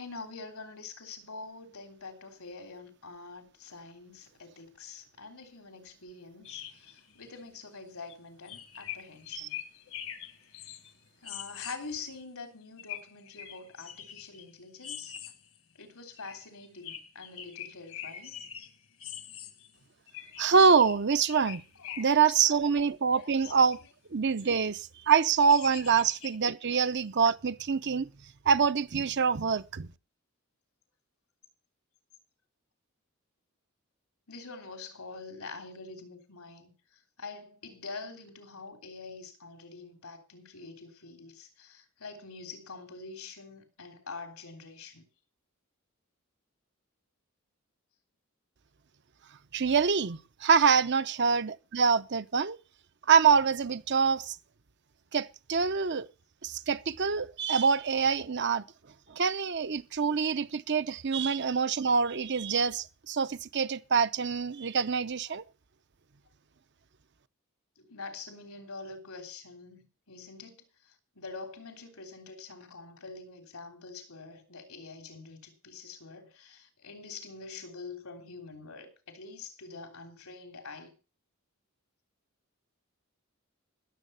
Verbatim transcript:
Now we are going to discuss about the impact of A I on art, science, ethics, and the human experience with a mix of excitement and apprehension. Uh, have you seen that new documentary about artificial intelligence? It was fascinating and a little terrifying. Oh, which one? There are so many popping up these days. I saw one last week that really got me thinking about the future of work. This one was called The Algorithmic Mind. I, it delved into how A I is already impacting creative fields like music composition and art generation. Really? I had not heard of that one. I'm always a bit of skeptical skeptical about A I in art. Can it truly replicate human emotion or it is just sophisticated pattern recognition? That's the million dollar question, isn't it? The documentary presented some compelling examples where the A I generated pieces were indistinguishable from human work, at least to the untrained eye.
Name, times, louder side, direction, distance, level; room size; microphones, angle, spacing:
voice 1, 0.0-9.6 11.2-15.2 15.7-18.4 21.8-22.6 23.1-23.5 24.4-24.5 25.8-26.0 34.3-36.7 37.2-45.0 53.9-54.0 65.3-65.4 67.8-70.7 71.1-80.9, left 4 dB, 85° left, 3.3 m, -45 dB
sound 1, 6.4-7.1 7.4-7.5 8.1-8.2 8.5-12.1 12.8-14.5 14.8-15.6 16.2-19.8 20.1-22.3 23.1-23.2 23.4-23.8 24.4-24.7 25.4-26.4, left 10 dB, 65° left, 1.6 m, -44 dB
voice 2, 20.4-21.6 22.0-23.8 24.1-28.1 28.5-29.9 49.5-52.6 53.1-54.4 55.1-56.1 56.4-58.6 59.1-65.4, right 6 dB, 50° right, 0.7 m, -25 dB
19.0 x 7.5 x 5.5 m
head